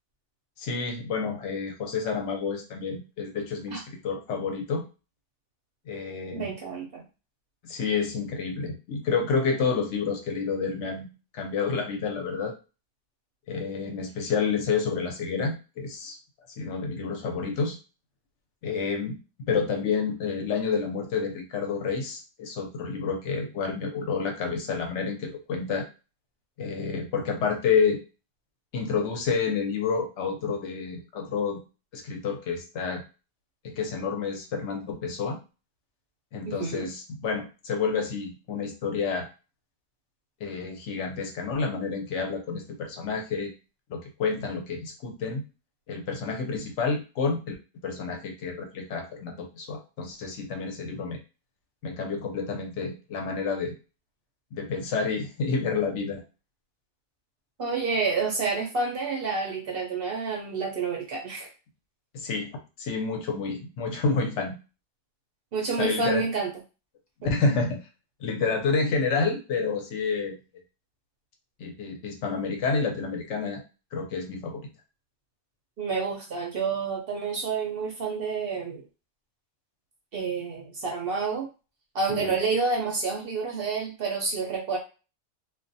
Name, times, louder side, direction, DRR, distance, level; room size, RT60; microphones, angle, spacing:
voice 1, 0.6-4.8 5.9-6.5 7.6-11.1 11.3-12.6 13.5-16.2 16.6-17.8 18.6-19.2 19.5-25.9 26.6-28.0 28.7-31.6 31.9-33.0 33.6-35.4 36.3-39.3 40.4-43.5 43.9-45.4 45.9-47.5 47.8-51.2 51.8-53.7 54.5-56.2 62.1-62.5 62.8-64.6 65.8-66.2 67.2-67.8 68.2-70.4 71.6-73.6 73.9-74.7 82.1-82.3, left 5 dB, 70° left, 3 dB, 0.9 m, -29 dB
voice 2, 6.3-7.0 36.5-36.9 57.6-61.5 65.5-66.5 67.2-67.3 75.8-78.8 80.1-81.5 81.9-84.8, right 4 dB, 60° right, 0 dB, 0.7 m, -29 dB
2.3 x 2.1 x 2.6 m, 0.31 s
omnidirectional pair, 1.3 m